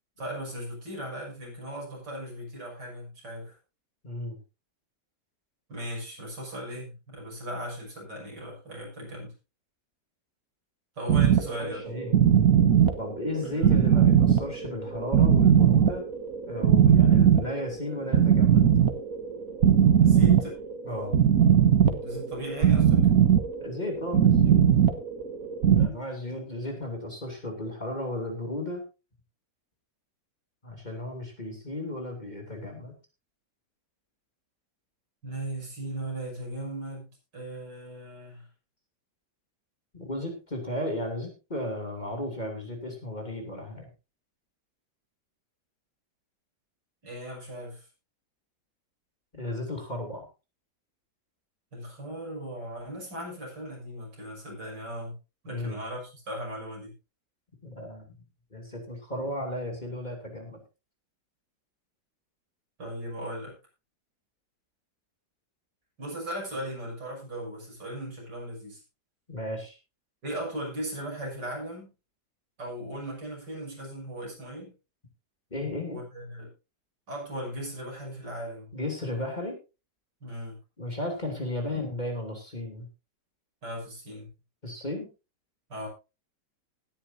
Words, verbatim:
طائر بس مش بتطير على الأقل، يمكن هو قصده طائر مش بيطير أو حاجة، مش عارف. مم. ماشي، بس هو سؤال إيه؟ بس لا، عشان تصدقني إجابة إجابتك جامدة. طب قول أنت سؤال يلا. ماشي. طب ايه الزيت اللي ما بيتأثرش بالحرارة والبرودة، آه، يعني لا يسيل ولا يتجمد؟ زيت. اه. زيت طبيعي يعني قصدك؟ زيت، اه الزيوت، انواع الزيوت، زيت ما بيتأثرش لا بالحرارة ولا البرودة، عشان هو مش بيسيل ولا بيتجمد. لا يسيل ولا يتجمد. آه... وزيت تع- يعني زيت آه، معروف، يعني مش زيت اسمه غريب ولا حاجة. إيه مش عارف. آه، زيت الخروع. الخروع أنا أسمع عنه في الأفلام القديمة كده صدقني، أه لكن ما مم. أعرفش الصراحة المعلومة دي. آه، زيت الخروع لا يسيل ولا يتجمد. طيب أقول لك. بص أسألك سؤالين ولا تعرف تجاوب، بس سؤالين شكلهم لذيذ. ماشي. إيه أطول جسر بحري في العالم؟ أو قول مكانه فين، مش لازم هو اسمه إيه. ايه ايه؟ وأطول جسر بحري في العالم. جسر بحري؟ مم. مش عارف، كان في اليابان باين ولا الصين؟ أه في الصين. في الصين؟ أه.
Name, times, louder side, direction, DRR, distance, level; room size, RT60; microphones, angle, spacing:
voice 1, 0.2-3.6 5.7-9.3 11.0-11.9 13.5-13.7 20.0-20.6 22.0-23.1 35.2-38.5 47.0-47.9 51.7-55.1 55.4-56.9 62.8-63.5 66.0-68.8 70.2-71.9 72.6-74.7 75.9-76.5 77.1-78.7 80.2-80.6 83.6-84.3 85.7-85.9, right 1 dB, 75° right, -1 dB, 7.1 m, -37 dB
voice 2, 4.0-4.4 11.6-12.3 13.0-16.0 16.5-18.7 20.8-21.1 23.6-24.6 25.7-28.8 30.6-32.9 39.9-43.9 49.3-50.3 55.5-55.8 57.6-58.1 58.5-60.6 69.3-69.8 75.5-76.0 78.7-79.6 80.8-82.9 84.6-85.1, left 1 dB, 25° left, 2 dB, 2.9 m, -34 dB
sound 1, 11.1-25.9, right 8 dB, 55° right, 1.5 m, -20 dB
19.5 x 10.0 x 2.7 m, 0.29 s
omnidirectional pair, 1.9 m